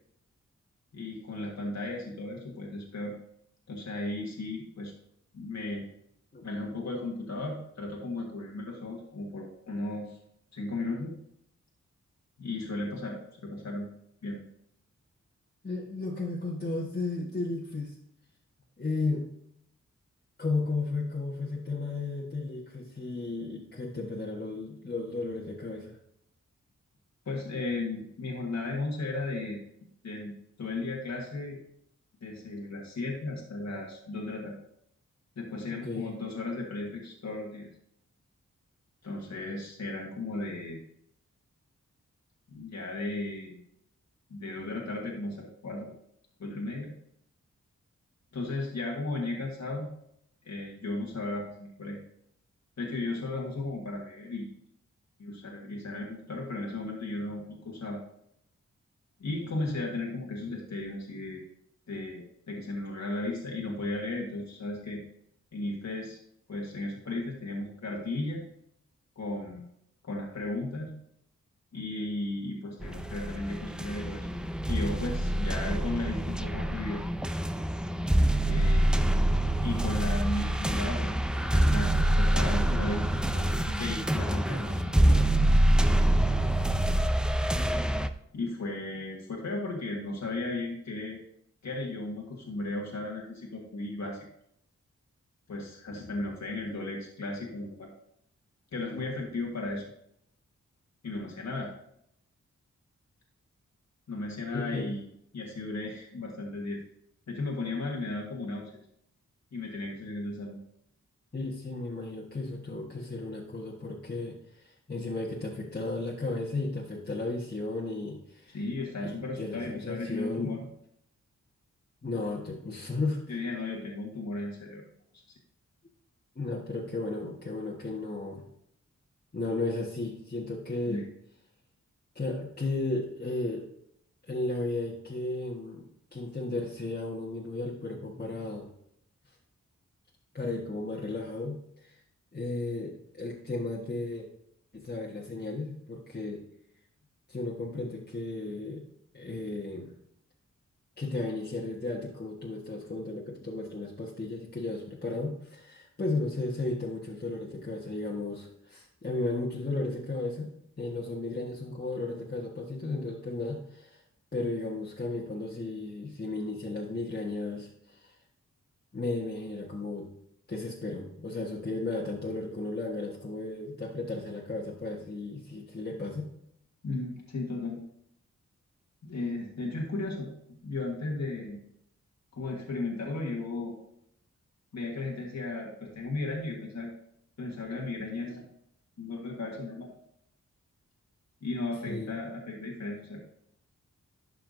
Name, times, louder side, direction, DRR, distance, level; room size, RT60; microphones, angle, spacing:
voice 1, 0.9-3.1 3.7-4.9 5.3-5.8 6.4-10.2 10.5-11.2 12.4-13.9 14.2-14.4 27.2-29.6 30.0-30.3 30.6-31.6 32.2-34.5 35.3-37.7 39.0-40.8 42.5-43.6 44.3-45.9 46.4-46.9 48.3-49.9 50.4-52.0 52.8-54.5 55.2-58.0 59.2-61.4 61.9-65.0 65.5-66.2 66.5-68.4 69.1-69.6 70.0-70.9 71.7-74.3 74.7-77.0 78.4-79.3 79.6-83.1 83.8-85.2 88.3-91.2 91.6-94.3 95.5-97.9 98.7-99.9 101.0-101.7 104.1-105.0 105.3-106.8 107.3-108.7 109.5-110.6 118.5-120.6 123.3-124.8 130.8-131.1 176.8-177.8 179.0-181.6 182.3-183.7 184.7-186.9 187.4-188.5 189.0-189.9 191.4-193.2, left 2 dB, 65° left, -1 dB, 1.7 m, -35 dB
voice 2, 15.6-18.0 18.8-19.3 20.4-26.0 35.8-36.1 104.5-104.9 111.3-118.6 119.0-120.6 122.0-123.4 126.3-128.4 129.3-131.0 132.1-133.6 134.3-135.8 136.1-138.7 140.3-142.0 142.3-144.3 144.7-146.4 147.3-148.8 149.1-149.9 151.0-164.0 164.3-168.2 168.9-170.1 170.5-176.3 191.8-192.1, left 2 dB, 30° left, -3 dB, 1.5 m, -34 dB
sound 1, 72.8-88.1, right 1 dB, 5° right, 0.5 m, -26 dB
sound 2, 82.0-87.1, right 1 dB, 90° right, 2.4 m, -45 dB
12.0 x 5.8 x 2.7 m, 0.74 s
cardioid pair, 65°, 30 cm